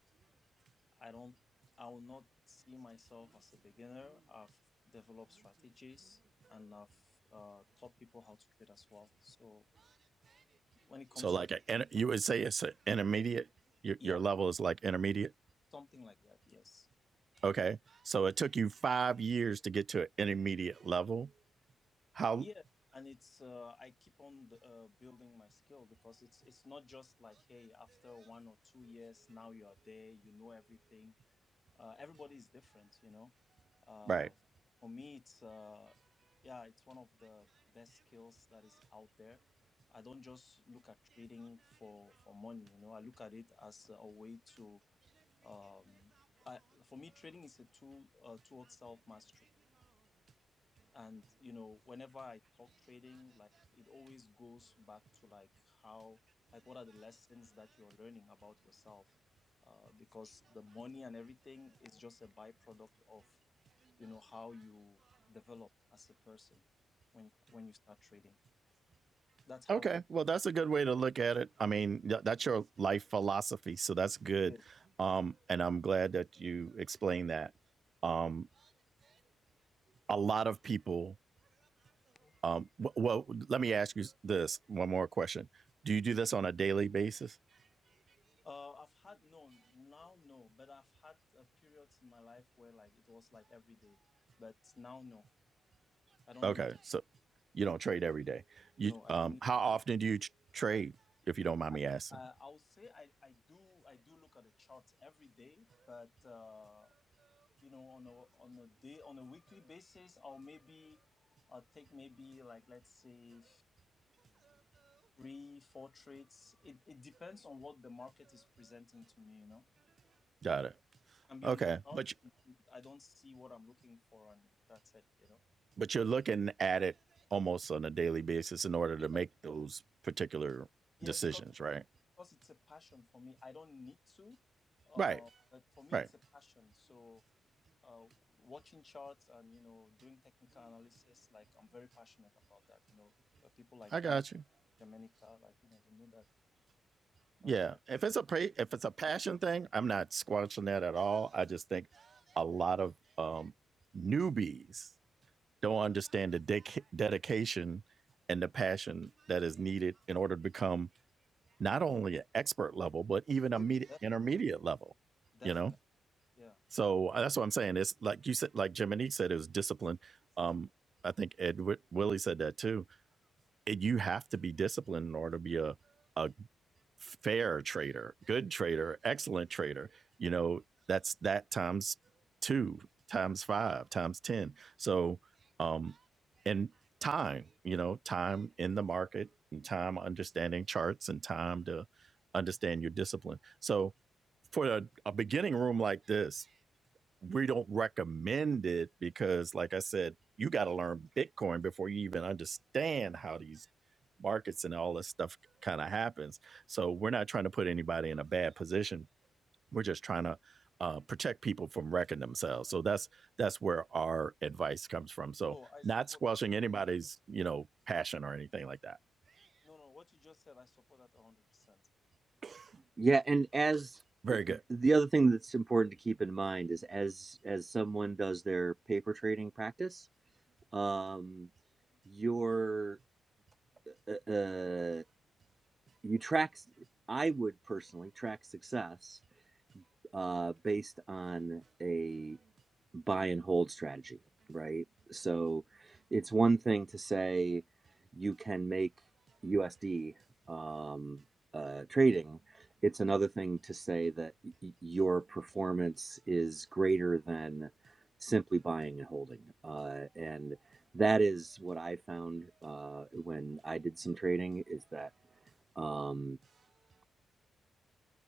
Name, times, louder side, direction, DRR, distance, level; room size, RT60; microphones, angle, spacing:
voice 1, 0.9-1.4 1.8-4.6 4.9-6.2 6.5-9.7 10.8-11.3 14.0-14.2 15.7-16.9 22.4-22.6 22.9-31.1 31.7-33.3 33.9-34.3 34.8-35.9 36.4-39.4 39.9-44.8 45.4-46.1 46.4-49.4 50.9-56.2 56.5-59.1 59.6-63.4 64.0-65.0 65.3-66.6 67.1-68.4 69.5-70.0 74.4-74.6 82.2-82.4 88.4-94.0 94.4-95.3 96.3-96.6 98.8-99.4 102.1-106.9 107.6-111.1 111.5-113.6 115.2-119.6 121.3-122.0 122.5-125.4 129.0-129.1 131.0-131.4 132.2-134.4 134.9-136.0 136.3-137.2 137.8-143.1 143.4-144.2 144.8-146.3 163.5-164.0 165.3-165.8 166.4-166.6 215.5-215.9 216.1-216.2 216.5-216.7 219.6-221.8, left 4 dB, 30° left, 4.5 m, -55 dB
voice 2, 11.2-13.5 13.8-15.3 17.4-21.3 22.1-22.5 34.1-34.3 69.7-74.5 75.0-77.5 78.0-78.5 80.1-81.2 82.4-85.5 85.8-87.4 96.4-97.0 97.5-100.3 100.5-101.0 101.3-102.1 114.9-115.0 120.4-120.8 121.4-122.1 125.8-127.0 127.3-130.7 131.0-131.8 135.0-135.2 135.9-136.1 143.9-144.4 147.4-153.5 153.9-154.9 155.6-157.8 158.3-160.9 161.6-164.9 165.4-165.7 166.7-170.7 171.0-172.8 173.7-175.8 176.2-176.5 177.0-180.6 180.9-181.9 182.4-185.2 185.6-186.0 186.4-186.7 187.0-191.9 192.3-193.9 194.5-196.5 197.2-203.7 204.2-205.4 205.6-209.1 209.7-215.5 215.8-219.0 219.4-219.5 222.4-222.8 224.2-224.6, right 6 dB, 45° right, 2.1 m, -34 dB
voice 3, 223.0-224.0 224.7-230.1 230.7-231.5 232.1-233.0 233.9-235.0 236.0-236.6 237.1-239.2 240.1-242.4 242.9-244.2 244.5-247.6 248.1-248.9 249.4-250.1 250.5-251.2 251.5-257.7 258.2-260.6 260.9-265.1 265.8-266.4, right 3 dB, 30° right, 0.4 m, -33 dB
open air
cardioid pair, 105°, 0 cm